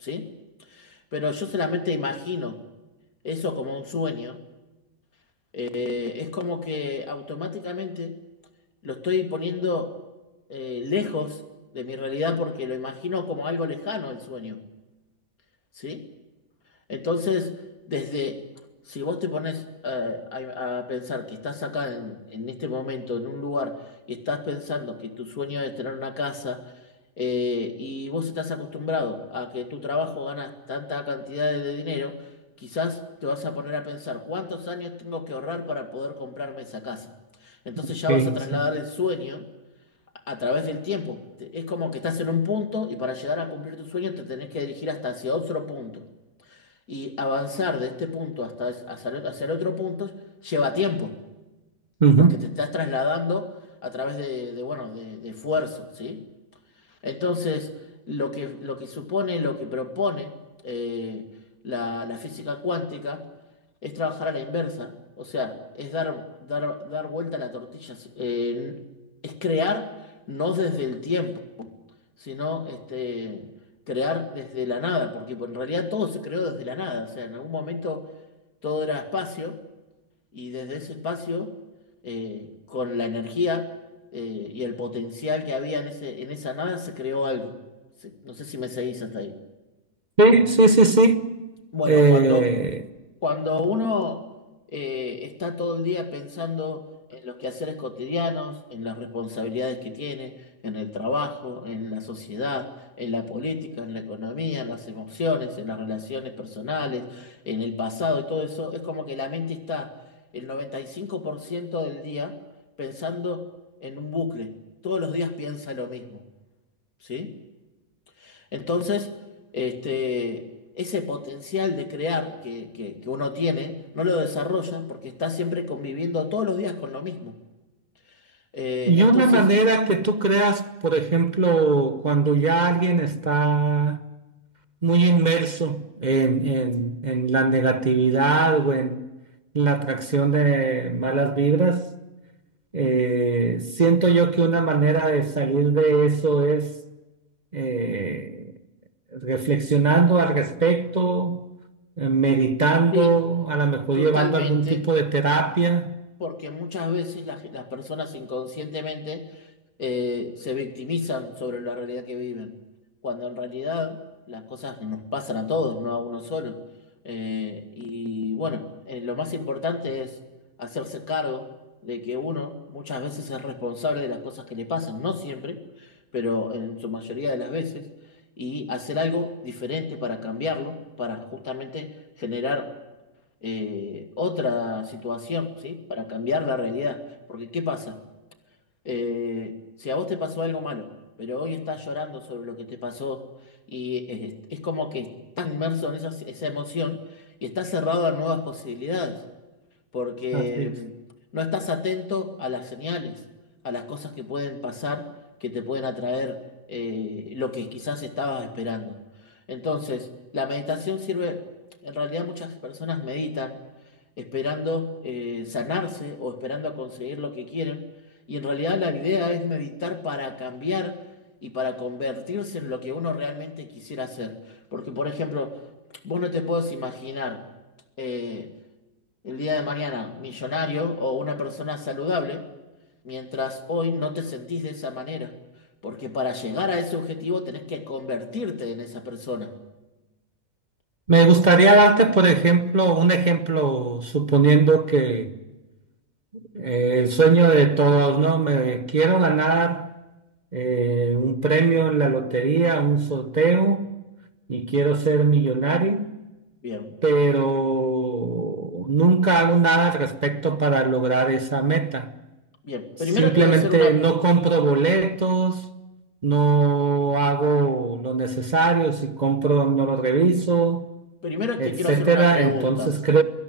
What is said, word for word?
¿sí? Pero yo solamente imagino eso como un sueño. Eh, es como que automáticamente lo estoy poniendo eh, lejos de mi realidad porque lo imagino como algo lejano el sueño, ¿sí? Entonces, desde, si vos te pones eh, a, a pensar que estás acá en, en este momento, en un lugar, y estás pensando que tu sueño es tener una casa, eh, y vos estás acostumbrado a que tu trabajo ganas tanta cantidad de dinero, quizás te vas a poner a pensar, ¿cuántos años tengo que ahorrar para poder comprarme esa casa? Entonces ya sí, vas a trasladar sí. el sueño a través del tiempo. Es como que estás en un punto y para llegar a cumplir tu sueño te tenés que dirigir hasta hacia otro punto. Y avanzar de este punto hasta hacia el otro punto lleva tiempo. Uh-huh. Porque te estás trasladando a través de, de bueno, de, de esfuerzo, ¿sí? Entonces, lo que, lo que supone, lo que propone eh, la, la física cuántica es trabajar a la inversa. O sea, es dar, dar, dar vuelta a la tortilla. Eh, es crear no desde el tiempo, sino este, crear desde la nada, porque en realidad todo se creó desde la nada. O sea, en algún momento todo era espacio y desde ese espacio, eh, con la energía eh, y el potencial que había en, ese, en esa nada, se creó algo. No sé si me seguís hasta ahí. Sí, sí, sí, sí. Bueno, eh... cuando, cuando uno eh, está todo el día pensando en los quehaceres cotidianos, en las responsabilidades que tiene, en el trabajo, en la sociedad, en la política, en la economía, en las emociones, en las relaciones personales, en el pasado y todo eso, es como que la mente está el noventa y cinco por ciento del día pensando en un bucle. Todos los días piensa lo mismo, ¿sí? Entonces, este, ese potencial de crear que, que, que uno tiene, no lo desarrolla porque está siempre conviviendo todos los días con lo mismo. Eh, y entonces, una manera que tú creas, por ejemplo, cuando ya alguien está muy inmerso en, en, en la negatividad o en la atracción de malas vibras, eh, siento yo que una manera de salir de eso es eh, reflexionando al respecto, eh, meditando, sí, a lo mejor llevando algún tipo de terapia. Porque muchas veces las, las personas inconscientemente eh, se victimizan sobre la realidad que viven, cuando en realidad las cosas nos pasan a todos, no a uno solo. Eh, y bueno, eh, lo más importante es hacerse cargo de que uno muchas veces es responsable de las cosas que le pasan, no siempre, pero en su mayoría de las veces, y hacer algo diferente para cambiarlo, para justamente generar eh, otra situación, ¿sí? Para cambiar la realidad. Porque ¿qué pasa? Eh, si a vos te pasó algo malo, pero hoy estás llorando sobre lo que te pasó y es, es como que estás inmerso en esa, esa emoción y estás cerrado a nuevas posibilidades, porque no estás atento a las señales, a las cosas que pueden pasar, que te pueden atraer eh, lo que quizás estabas esperando. Entonces, la meditación sirve, en realidad muchas personas meditan esperando eh, sanarse o esperando conseguir lo que quieren, y en realidad la idea es meditar para cambiar y para convertirse en lo que uno realmente quisiera hacer. Porque, por ejemplo, vos no te podés imaginar eh, el día de mañana millonario o una persona saludable, mientras hoy no te sentís de esa manera. Porque para llegar a ese objetivo tenés que convertirte en esa persona. Me gustaría darte, por ejemplo, un ejemplo, suponiendo que eh, el sueño de todos, ¿no? Me quiero ganar Eh, un premio en la lotería, un sorteo, y quiero ser millonario. Bien. Pero nunca hago nada al respecto para lograr esa meta. Bien. Simplemente una... no compro boletos, no hago lo necesario, si compro no lo reviso, primero te etcétera. Quiero hacer una pregunta. Entonces creo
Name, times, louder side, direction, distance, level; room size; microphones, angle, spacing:
voice 1, 0.7-2.6 3.2-4.4 5.5-8.1 8.8-9.9 10.5-11.4 11.7-14.6 15.8-16.0 16.9-17.5 17.9-18.4 18.9-23.7 24.1-26.6 27.2-32.2 32.6-37.1 37.4-39.5 40.3-46.0 46.5-50.2 50.4-51.2 52.2-53.5 53.8-56.2 57.0-57.7 58.1-60.4 60.6-61.3 61.6-63.2 63.8-68.8 69.2-71.7 72.2-73.5 73.9-78.0 78.6-79.6 80.3-81.5 82.0-83.7 84.1-87.5 88.0-89.4 91.7-92.5 93.2-94.2 94.7-96.8 97.1-100.3 100.6-102.7 103.0-109.9 110.3-112.4 112.8-113.4 113.8-114.5 114.8-116.2 117.0-117.3 118.2-119.1 119.5-120.4 120.7-127.4 128.5-129.5 152.9-153.1 153.9-154.8 156.2-159.5 159.8-162.5 163.0-164.0 164.3-166.6 167.0-170.2 170.6-171.5 171.8-177.9 178.4-181.9 182.2-182.7 183.4-187.0 187.3-188.0 188.8-190.9 191.2-193.2 193.7-195.1 195.4-199.2 199.9-201.0 201.3-203.2 203.6-205.1 205.4-206.4 206.7-209.0 209.3-210.1 210.3-211.4 211.8-213.6 214.2-217.9 218.3-221.0 221.4-225.5 226.0-227.4 228.0-228.5 229.2-232.4 233.0-235.3 235.8-239.5 256.6-257.0 262.6-264.1 271.2-272.9, left 4 dB, 90° left, 2.7 m, -29 dB
voice 2, 38.1-38.6 52.0-52.4 90.2-91.3 91.9-92.8 128.9-134.0 134.8-139.0 139.5-141.9 142.7-146.8 147.5-148.5 149.1-151.4 152.0-156.0 200.3-200.7 241.1-245.3 246.5-249.9 250.5-253.9 254.5-256.1 257.0-262.1 263.2-265.6 266.2-270.9 271.6-273.2, right 4 dB, 35° right, 1.0 m, -20 dB
22.5 x 18.0 x 9.1 m
omnidirectional pair, 1.5 m